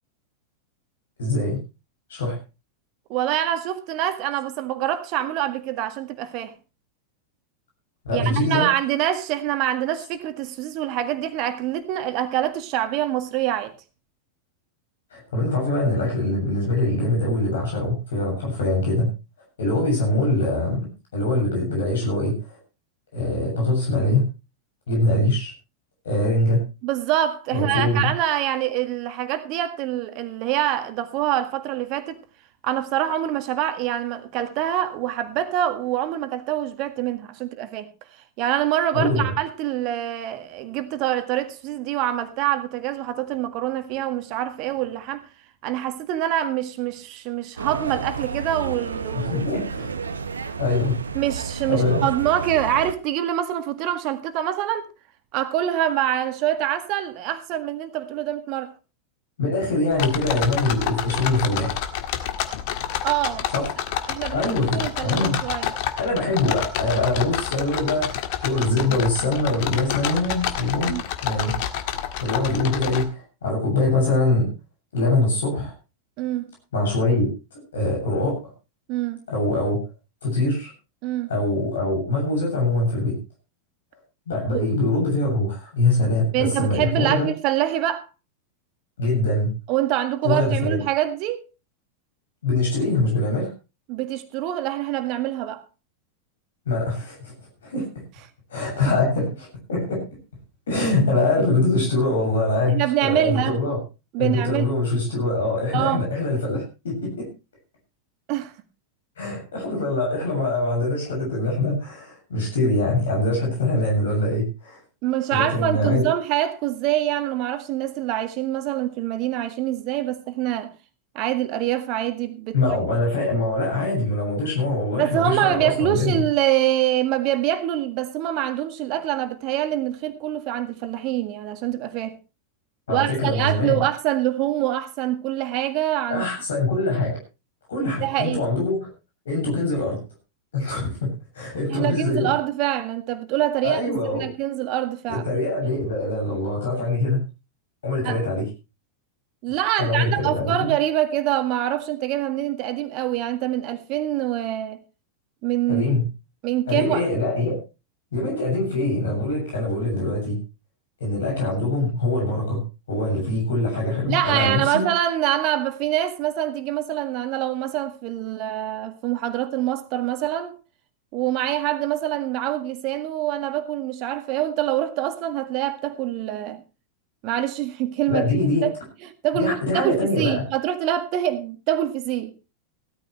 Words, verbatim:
ازاي؟ اشرحي. والله انا شفت ناس، انا بس ما جربتش اعمله قبل كده عشان تبقى فاهم. لا يعني سوسيس احنا ما ده. عندناش احنا ما عندناش فكرة السوسيس والحاجات دي، احنا اكلتنا الاكلات الشعبية المصرية عادي. طب انت تعرفي بقى ان الاكل اللي بالنسبه لي الجامد قوي اللي بعشقه فعلا حرفيا كده، اللي هو بيسموه ال- اللي هو اللي بال- بالعيش اللي هو ايه، آه بطاطس مقليه، جبنه قريش، آه رنجه، بالظبط، احنا آه فول. انا يعني الحاجات ديت ال- اللي هي ضافوها الفترة اللي فاتت. انا بصراحة عمري ما شبع، يعني ما كلتها وحبتها، وعمري ما كلتها وشبعت منها عشان تبقى فاهم. يعني انا مرة برضو ايوه. عملت ال جبت طر- طريقة السوسيس دي وعملتها على البوتاجاز وحطيت المكرونة فيها ومش عارفه ايه واللحم. انا حسيت ان انا مش مش مش هضمه الاكل كده وال... ايوه. مش طب مش هضماه كده. عارف تجيب لي مثلا فطيرة مشلتتة مثلا، اكلها مع شوية عسل احسن من اللي انت بتقوله ده مية مرة. من الاخر يعني كده اعملي اصول الفلاح. اه، صح. احنا بنحب ايوه اصول كده الفلاحين اه. شوية. انا بحبه بقى، انا بقى ببص اقول لك بقى شغل الزبده والسمنه واليا سلام الله يعني. اللي هو تقول كده ايه، على كوبايه مثلا لبن الصبح امم. مع شويه آه رقاق، امم. او او فطير، امم. او او مخبوزات عموما في البيت، بقى بقى بيرد فيها الروح يا سلام، انت بس بقى بتحب الحوار الاكل ده الفلاحي بقى؟ جدا. وانت عندكم فوق بقى ما بتعملوا تتخيل. الحاجات دي؟ بنشتريها مش بنعملها. بتشتروها؟ لا، احنا احنا بنعملها بقى. ما انا عارف ان انتوا بتشتروها والله، انا احنا عارف انا بنعملها. متابعه. انتوا بنعملها. بتعملوها مش بتشتروها، اه احنا احنا اه. احنا اللي فلاحين. احنا فلاح، احنا ما ما عندناش حته ان احنا نشتري، يعني ما عندناش حته ان احنا نعمل ولا ايه. مش عارفة لكن انتوا عادي. نظام حياتكم ازاي، يعني انا معرفش الناس اللي عايشين مثلا في المدينة عايشين ازاي، بس احنا عادي الأرياف عادي ما بتاكل. هو انا فاهم، ما هو لا عادي، ما انا ما قلتش ان هو والله بس احنا ما فيش هما ما فرق اصلا بياكلوش بيننا. ال ما بي- بياكلوا ال- بس هما ما عندهمش الأكل. أنا بتهيألي إن الخير كله في عند الفلاحين، يعني عشان تبقى فاهم. على فكره وأحسن من أكل زمان وأحسن لحوم وأحسن كل حاجة عند. احسن كل حاجه، كل ده حاجه انتوا حقيقي. عندكم، انتوا كنز الارض. انتوا احنا مش كنز زينا. الأرض فعلا، انت بتقولها تريقة بس احنا ايوه. كنز الأرض فعلا. تريقه ليه؟ لا لا لا الله، تعرف عني كده، عمري اتريقت عليك. لا، انا انت عمري عندك اتريقت افكار عليك. غريبة كده، ما اعرفش انت جايبها منين. انت قديم قوي، يعني انت من ألفين و من قديم. من كام قديم ايه؟ وقت؟ لا هي يا بنت قديم فين؟ انا بقول لك، انا بقول لك دلوقتي ان الاكل عندهم هو البركه، هو اللي فيه كل حاجه لا، حلوه. انا عن يعني نفسي. مثلا انا ب- في ناس مثلا تيجي مثلا، انا لو مثلا في ال- في محاضرات الماستر مثلا، ومعايا حد مثلا معوج لسانه وانا باكل مش عارفه ايه، وانت لو رحت اصلا هتلاقيها بتاكل، معلش في الكلمه لا دي، دي دي بتاكل دي, ح- دي حاجه بتاكل تانيه فسيخ. بقى. هتروح تلاقيها بته- بتاكل فسيخ.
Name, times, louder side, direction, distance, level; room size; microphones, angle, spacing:
voice 1, 1.2-1.6 2.1-2.4 8.1-8.7 15.1-19.1 19.6-20.9 21.1-22.6 23.1-24.3 24.9-25.5 26.0-26.6 27.5-28.1 38.9-39.3 49.1-49.9 50.6-51.0 51.7-52.0 59.4-61.8 63.5-63.7 64.3-65.4 66.0-71.0 71.2-71.5 72.2-74.5 74.9-75.7 76.7-77.3 77.7-78.4 79.3-79.8 80.2-80.7 81.3-83.2 84.3-87.3 89.0-89.5 90.2-90.8 92.4-93.5 96.7-97.3 97.6-97.9 98.5-100.0 100.7-103.8 104.2-107.3 109.2-114.8 115.3-116.1 122.5-126.2 132.9-133.8 136.1-137.2 137.7-138.9 139.3-140.0 140.5-142.3 143.6-144.2 145.1-147.2 147.8-148.5 149.8-150.7 155.7-156.0 156.7-157.6 158.1-160.4 161.0-162.6 162.9-164.8 178.1-178.6 179.3-180.4, left 2 dB, 65° left, 7.1 m, -23 dB
voice 2, 3.1-6.5 8.1-13.7 26.8-32.2 32.6-37.9 38.4-45.3 45.6-49.9 51.1-54.8 55.3-58.7 63.0-63.5 64.1-65.7 70.8-71.0 76.2-76.5 78.9-79.2 81.0-81.3 84.5-84.6 86.3-88.1 89.7-91.4 93.9-95.6 102.7-103.6 104.1-104.7 105.7-106.0 108.3-108.5 115.0-120.7 121.2-122.6 124.9-132.2 132.9-136.3 138.0-138.4 141.7-145.2 148.0-148.2 149.4-154.8 155.4-155.8 156.4-157.1 164.1-170.5 171.1-176.6 177.2-178.7 179.0-182.3, right 13 dB, 40° right, 1.8 m, -25 dB
sound 1, 47.6-53.0, right 5 dB, 75° right, 1.0 m, -31 dB
sound 2, 59.9-73.0, left 10 dB, 45° left, 1.6 m, -29 dB
16.5 x 13.5 x 3.2 m
figure-of-eight pair, 90°, 0 cm